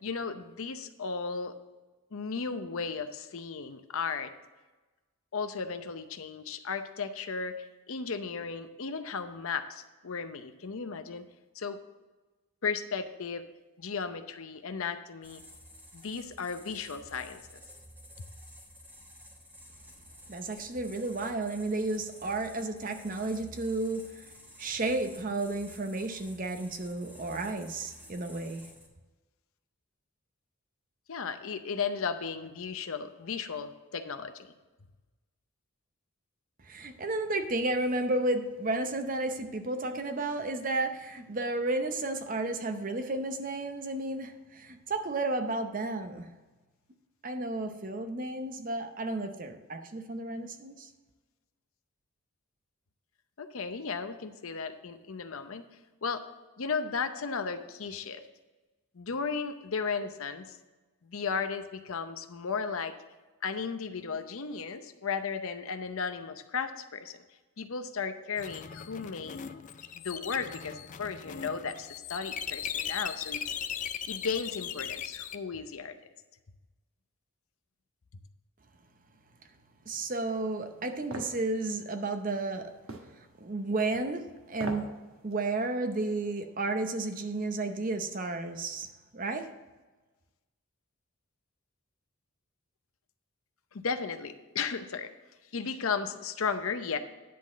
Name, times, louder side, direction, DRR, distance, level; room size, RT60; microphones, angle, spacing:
voice 1, 0.0-1.6 2.1-4.3 5.3-11.2 11.5-11.8 12.6-13.4 13.8-15.4 15.9-17.4 31.1-34.5 53.4-55.7 56.0-56.2 56.6-58.2 58.9-60.6 61.0-62.9 63.4-67.2 67.6-69.4 70.0-73.4 74.1-76.0 93.7-95.1 95.5-97.0, left 5 dB, 70° left, 9 dB, 0.6 m, -35 dB
sound 1, 15.2-28.9, equal, 10° right, 1.4 m, -52 dB
voice 2, 20.3-24.3 24.6-28.7 36.6-46.3 47.2-50.9 79.9-82.7 83.2-84.9 85.2-88.9 89.1-89.5, right 2 dB, 35° right, 7 dB, 0.7 m, -32 dB
sound 2, 68.4-75.4, left 8 dB, 35° left, 0.3 m, -38 dB
sound 3, 81.1-81.4 82.9-83.1 84.5-84.9 85.3-85.4, right 2 dB, 65° right, 1.1 m, -38 dB
10.0 x 3.9 x 7.3 m, 1.2 s
head